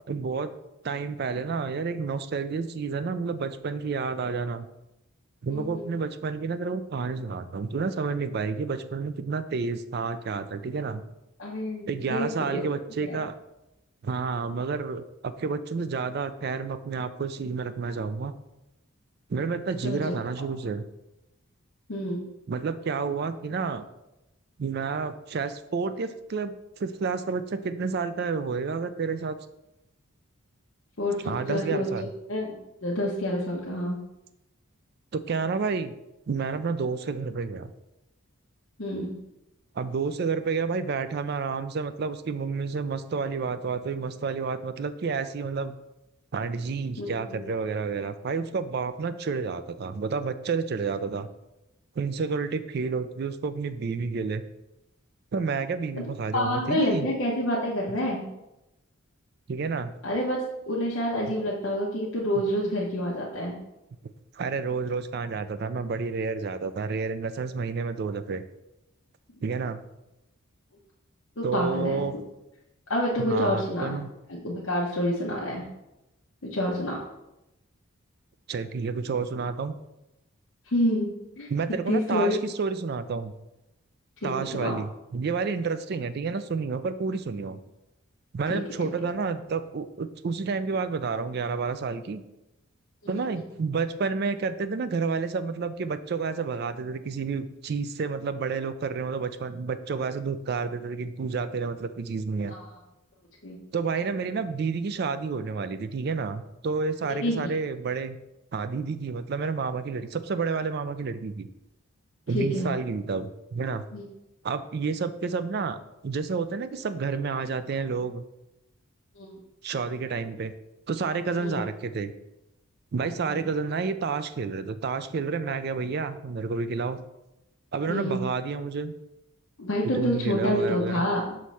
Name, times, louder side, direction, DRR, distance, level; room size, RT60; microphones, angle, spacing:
voice 1, 0.1-0.5 0.8-4.7 5.4-11.0 11.9-13.3 14.0-18.3 19.3-20.8 22.5-23.9 24.6-29.4 31.2-32.1 35.1-35.9 36.3-37.7 39.7-45.8 46.3-51.3 52.0-54.4 55.3-57.1 59.5-59.9 62.3-62.4 64.3-68.4 69.4-69.8 71.4-72.1 73.2-74.1 78.5-79.7 81.5-83.3 84.2-87.6 88.3-92.2 93.1-102.5 103.7-108.2 108.5-111.5 112.3-113.8 114.4-115.8 116.0-118.2 119.6-120.5 120.9-122.1 122.9-127.0 127.7-128.9 129.8-131.0, right 4 dB, 50° right, 12 dB, 0.3 m, -30 dB
voice 2, 5.5-5.8 11.4-12.6 13.1-13.2 19.8-20.1 21.9-22.2 31.0-31.9 32.3-34.0 38.8-39.2 47.0-47.4 56.3-58.3 60.0-60.4 60.7-63.5 71.4-72.0 72.9-74.0 74.3-75.7 76.4-77.0 80.7-81.1 81.4-81.5 81.9-82.4 84.2-84.8 88.5-88.6 93.0-93.1 103.4-103.6 107.1-107.5 112.3-112.7 113.9-114.0 119.2-119.3 121.4-121.6 127.9-128.2 129.6-131.4, left 1 dB, 60° left, -5 dB, 0.9 m, -28 dB
6.3 x 3.1 x 5.5 m, 0.93 s
head